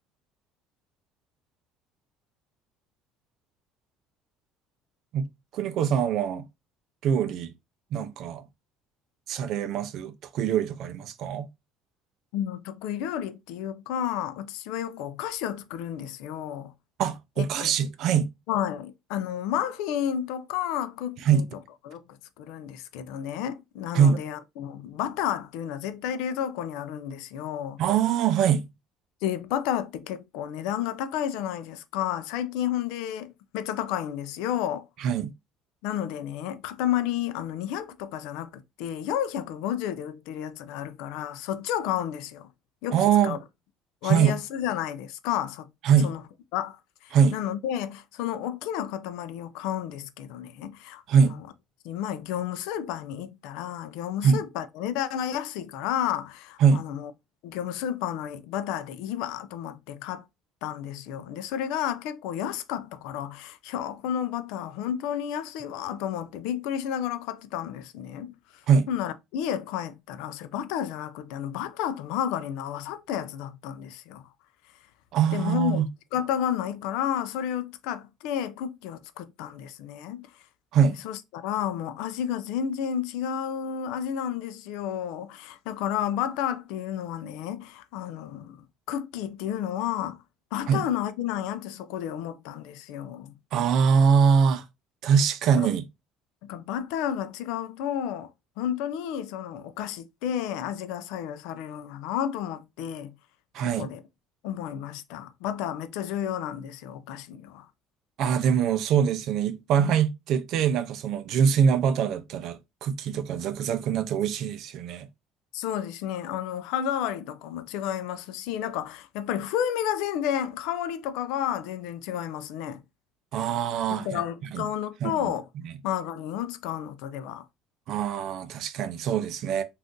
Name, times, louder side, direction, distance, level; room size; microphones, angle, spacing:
voice 1, 5.5-6.4 7.0-7.5 7.9-8.4 9.3-11.5 17.0-18.3 21.2-21.5 23.9-24.2 27.8-28.6 35.0-35.3 42.9-43.4 44.0-44.4 45.8-46.1 47.1-47.4 51.1-51.4 54.2-54.4 56.6-56.9 68.7-68.9 75.1-75.9 80.7-81.0 90.7-90.8 93.5-94.6 95.0-95.9 103.5-103.9 108.2-115.1 123.3-124.2 124.5-124.7 125.0-125.3 125.6-125.7 127.9-129.6, right 7 dB, 50° right, 0.4 m, -23 dB
voice 2, 12.3-16.7 17.4-17.7 18.5-21.4 21.9-22.0 22.4-27.8 29.2-34.9 35.8-42.5 42.8-43.4 44.0-45.7 46.0-46.2 46.5-51.5 51.8-57.1 57.4-60.2 60.6-68.3 68.9-74.2 75.3-75.8 76.1-80.3 81.0-88.6 88.9-90.2 90.5-93.3 95.6-95.7 96.4-98.3 98.6-103.1 103.6-104.0 104.4-107.7 115.5-122.8 123.9-125.5 125.8-127.5, left 10 dB, 80° left, 0.4 m, -31 dB
2.6 x 2.4 x 3.6 m
cardioid pair, 165°, 0 cm